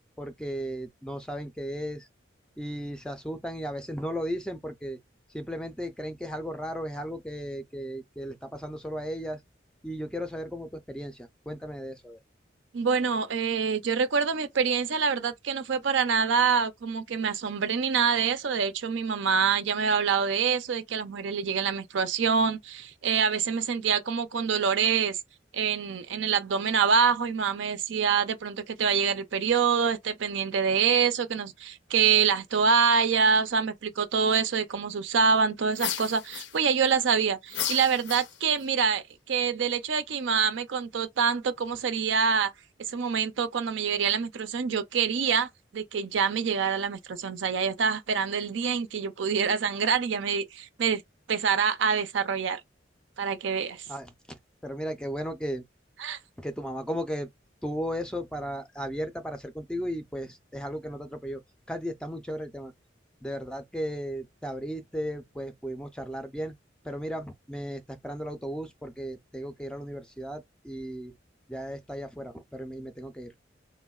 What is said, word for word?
porque no saben qué es y se asustan y a veces no lo dicen porque simplemente creen que es algo raro, es algo que, que, que le está pasando solo a ellas. Y yo quiero saber cómo tu experiencia. Cuéntame de eso. A ver. Bueno, eh, yo recuerdo mi experiencia, la verdad que no fue para nada como que me asombré ni nada de eso. De hecho, mi mamá ya me había hablado de eso, de que a las mujeres les llega la menstruación. Eh, a veces me sentía como con dolores en, en el abdomen abajo. Y mi mamá me decía, de pronto es que te va a llegar el periodo, esté pendiente de eso, que nos, que las toallas, o sea, me explicó todo eso de cómo se usaban, todas esas cosas. Pues ya yo las sabía. Y la verdad que, mira, que del hecho de que mi mamá me contó tanto cómo sería ese momento cuando me llegaría la menstruación, yo quería de que ya me llegara la menstruación. O sea, ya yo estaba esperando el día en que yo pudiera sangrar y ya me, me empezara a desarrollar, para que veas. Ay, pero mira, qué bueno que, que tu mamá como que tuvo eso para abierta para hacer contigo y pues es algo que no te atropelló. Katy, está muy chévere el tema. De verdad que te abriste, pues pudimos charlar bien. Pero mira, me está esperando el autobús porque tengo que ir a la universidad y ya está allá afuera, pero me, me tengo que ir.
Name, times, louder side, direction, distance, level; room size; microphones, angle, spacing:
voice 1, 0.2-2.1 2.6-5.0 5.3-9.4 9.8-12.2 53.9-55.6 56.4-57.3 57.6-61.4 61.7-62.7 63.2-66.5 66.8-71.1 71.5-73.3, equal, 5° left, 0.4 m, -35 dB
voice 2, 12.7-25.2 25.5-42.5 42.9-51.0 51.3-52.6 53.2-53.9 56.0-56.2, right 6 dB, 75° right, 0.5 m, -26 dB
sound 1, 35.7-36.9 37.5-38.7, left 10 dB, 70° left, 0.4 m, -34 dB
3.4 x 2.1 x 2.3 m
head